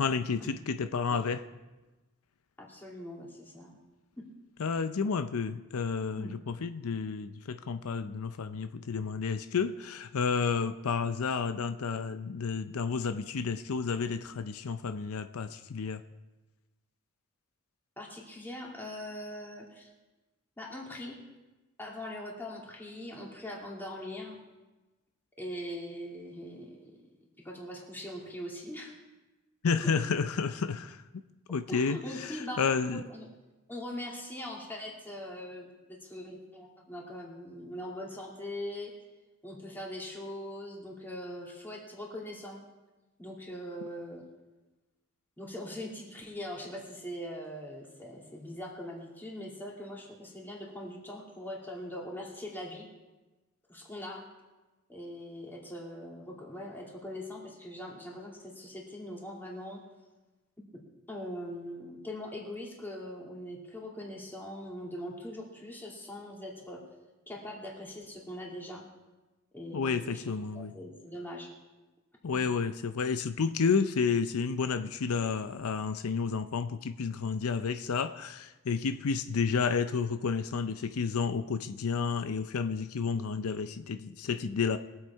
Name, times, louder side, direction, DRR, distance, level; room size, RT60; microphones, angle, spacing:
voice 1, 0.0-1.4 4.6-16.0 29.6-31.2 31.5-33.0 69.7-70.7 72.2-84.8, left 5 dB, 85° left, 10 dB, 0.5 m, -31 dB
voice 2, 2.6-3.8 4.2-4.3 6.2-6.3 18.0-19.9 20.6-21.2 21.8-24.4 25.4-27.1 27.4-28.9 29.8-29.9 31.7-32.6 32.9-33.3 33.7-38.9 39.4-42.6 43.2-44.2 45.4-52.9 53.7-54.3 54.9-59.8 60.7-60.8 61.1-66.8 67.3-68.8 69.5-70.2 70.5-71.5, left 1 dB, 10° left, -3 dB, 2.5 m, -41 dB
21.5 x 8.0 x 4.6 m, 1.1 s
head